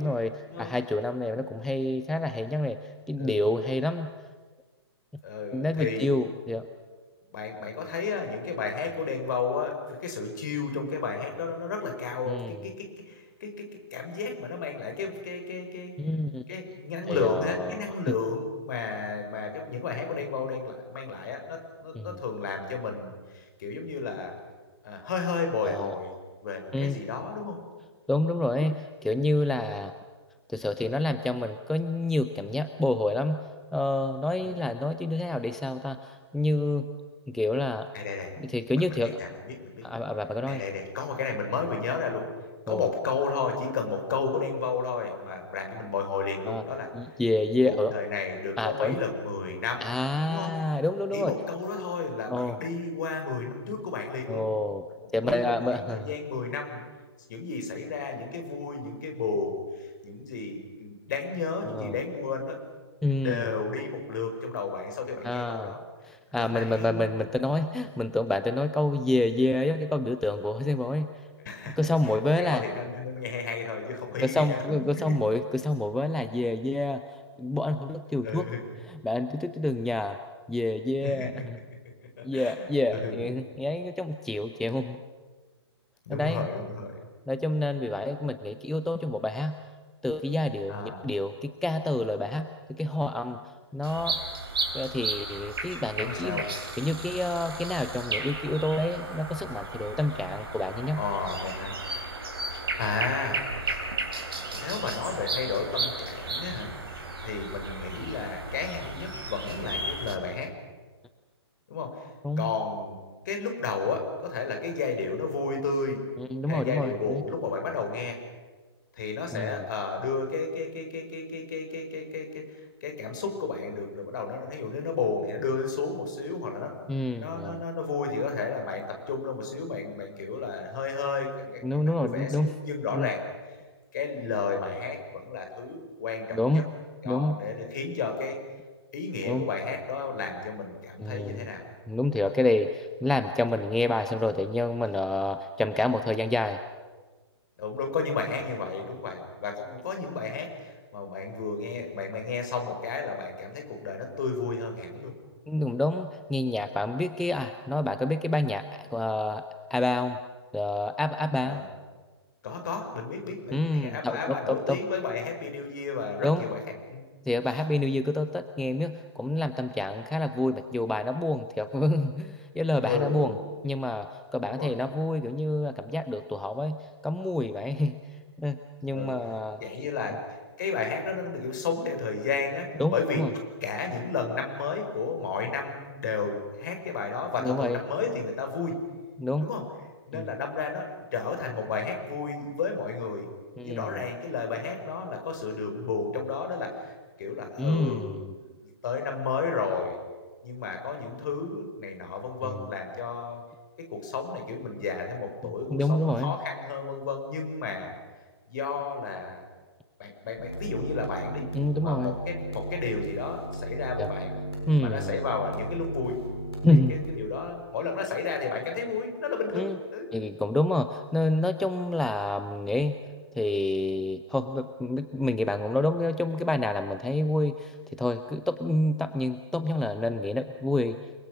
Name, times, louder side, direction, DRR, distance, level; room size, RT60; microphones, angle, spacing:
voice 1, 0.0-4.1 5.5-6.7 12.3-12.6 16.0-16.4 17.1-18.2 21.9-22.2 25.6-25.9 26.7-27.0 28.1-30.0 30.5-33.4 33.7-36.9 37.3-37.9 38.4-39.2 39.8-40.6 42.7-42.9 46.5-46.6 46.9-47.9 48.6-49.0 49.8-51.3 52.3-52.6 54.3-54.8 55.1-56.1 61.7-62.0 63.0-63.5 65.2-65.7 66.0-71.1 71.7-72.6 74.2-78.5 78.8-80.2 80.5-81.6 82.2-85.0 86.1-86.5 87.3-89.6 90.0-94.2 94.7-96.4 96.8-101.0 112.2-112.5 116.2-117.2 119.3-119.6 126.9-127.6 131.6-132.5 132.9-133.1 136.3-136.7 137.0-137.4 139.2-139.5 141.0-141.5 141.9-146.6 155.5-159.4 159.7-160.2 160.5-161.6 163.5-164.8 166.2-166.4 167.2-173.3 173.6-178.0 178.4-179.6 182.8-183.3 187.4-187.8 189.2-189.5 190.1-190.3 193.6-194.0 197.6-198.3 202.4-202.6 205.7-206.4 211.5-212.1 214.0-214.1 214.7-215.2 216.6-217.0 219.5-219.8 220.1-223.0 223.3-231.0, left 2 dB, 5° left, 9 dB, 0.6 m, -28 dB
voice 2, 5.2-6.1 7.3-13.7 13.9-15.9 16.5-24.3 24.8-26.2 26.4-27.6 34.4-34.6 37.9-38.3 38.7-39.8 40.5-42.3 42.7-46.9 47.6-50.5 51.1-54.5 55.2-56.8 57.3-62.6 63.2-65.8 66.4-67.1 71.4-71.8 72.1-74.6 74.9-75.1 78.2-78.6 81.0-81.3 82.2-83.2 86.1-87.0 90.7-91.1 96.0-96.5 101.0-101.7 102.8-103.4 104.4-110.5 111.7-112.1 112.4-113.0 113.2-116.0 116.5-118.2 118.9-122.4 122.8-126.7 127.2-133.2 133.9-136.6 137.0-138.4 138.9-141.6 142.1-142.3 147.6-155.1 161.4-161.7 162.4-166.6 166.9-167.1 172.8-173.4 174.4-174.8 178.9-179.1 179.6-188.8 189.4-189.6 190.1-193.3 193.6-196.9 197.2-200.0 200.4-203.4 203.8-207.9 208.5-209.4 210.0-211.4 211.8-214.4 214.8-216.2 216.7-220.1, left 5 dB, 45° left, 5 dB, 5.1 m, -32 dB
Binaural Nightingale, 93.8-110.2, right 2 dB, 60° right, 4.1 m, -34 dB
sound 1, 210.4-217.1, right 1 dB, 65° left, 7.2 m, -34 dB
29.5 x 21.5 x 6.3 m, 1.4 s
figure-of-eight pair, 125°, 14 cm